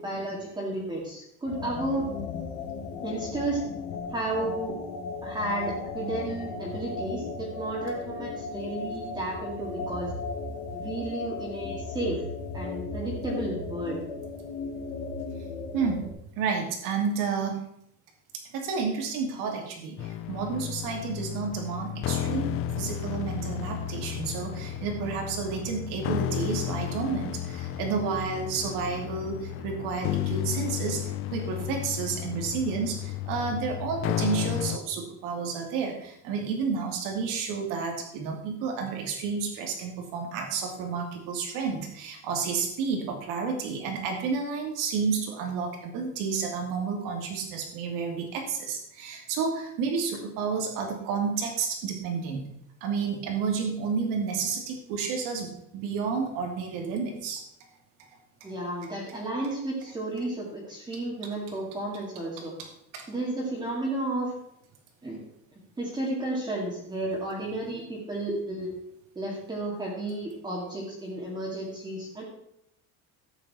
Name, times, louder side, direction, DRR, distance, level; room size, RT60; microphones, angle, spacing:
voice 1, 0.0-2.1 3.0-3.6 4.1-4.8 5.2-10.1 10.7-12.2 12.5-14.0 58.4-62.5 63.1-64.3 65.0-65.2 65.8-68.7 69.2-72.2, right 2 dB, 15° right, -4 dB, 2.1 m, -32 dB
sound 1, 1.5-16.1, left 4 dB, 85° left, 2.2 m, -36 dB
voice 2, 16.4-17.6 18.5-52.4 52.8-57.4 58.4-58.5 62.6-62.7 62.9-63.0, right 5 dB, 90° right, 2 dB, 2.6 m, -31 dB
sound 2, 20.0-34.8, left 11 dB, 45° left, 0.5 m, -33 dB
13.0 x 8.8 x 4.3 m, 0.76 s
cardioid pair, 175°, 31 cm